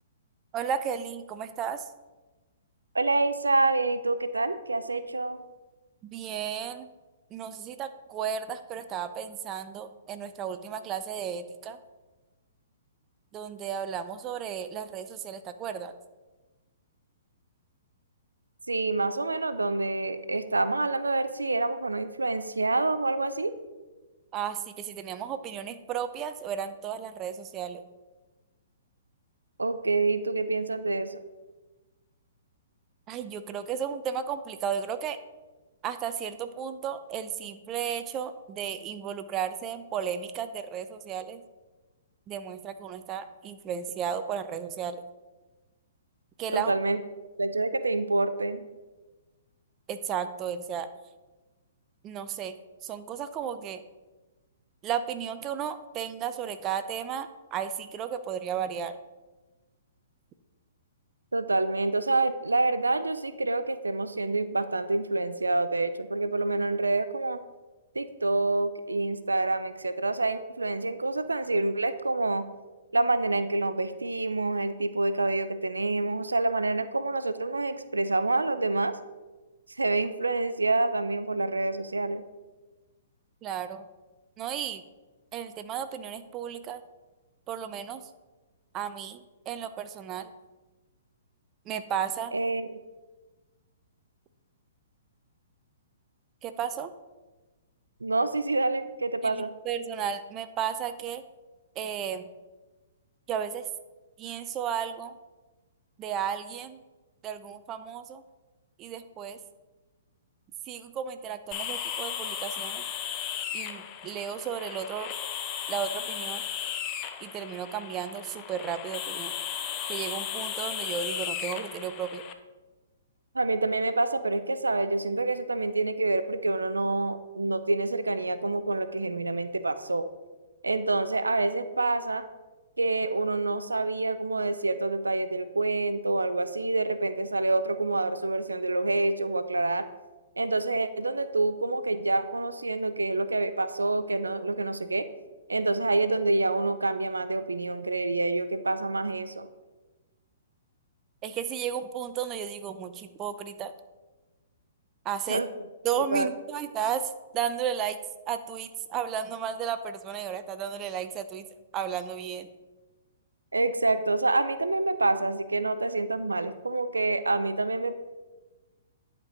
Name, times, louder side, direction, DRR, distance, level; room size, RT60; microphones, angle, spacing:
voice 1, 0.5-1.9 6.0-6.9 7.3-11.8 13.3-15.9 24.3-27.8 33.1-35.2 35.8-41.4 42.3-45.0 46.4-46.7 49.9-50.9 52.0-53.8 54.8-59.0 83.4-83.9 84.4-84.8 85.3-86.8 87.5-88.0 88.7-90.3 91.7-92.4 96.4-96.9 99.2-101.2 101.8-102.3 103.3-103.7 104.2-105.1 106.0-106.8 107.2-108.2 108.8-109.4 110.7-112.8 113.5-115.1 115.7-116.4 117.2-119.3 119.9-122.2 151.2-153.7 155.0-155.4 155.8-158.0 158.3-161.5 161.7-162.5, right 8 dB, 25° right, 10 dB, 0.7 m, -34 dB
voice 2, 2.9-5.4 18.7-23.5 29.6-31.2 46.5-47.0 47.4-48.7 61.3-67.4 67.9-72.4 72.9-79.0 79.8-82.2 92.3-92.8 98.0-99.5 123.3-130.1 130.6-132.2 132.8-139.9 140.4-145.1 145.5-149.5 155.3-155.5 155.9-156.3 163.5-167.9, right 2 dB, 90° right, 12 dB, 0.5 m, -27 dB
sound 1, 111.5-122.3, left 9 dB, 30° left, 0.8 m, -35 dB
10.5 x 4.6 x 5.2 m, 1.2 s
figure-of-eight pair, 120°, 0 cm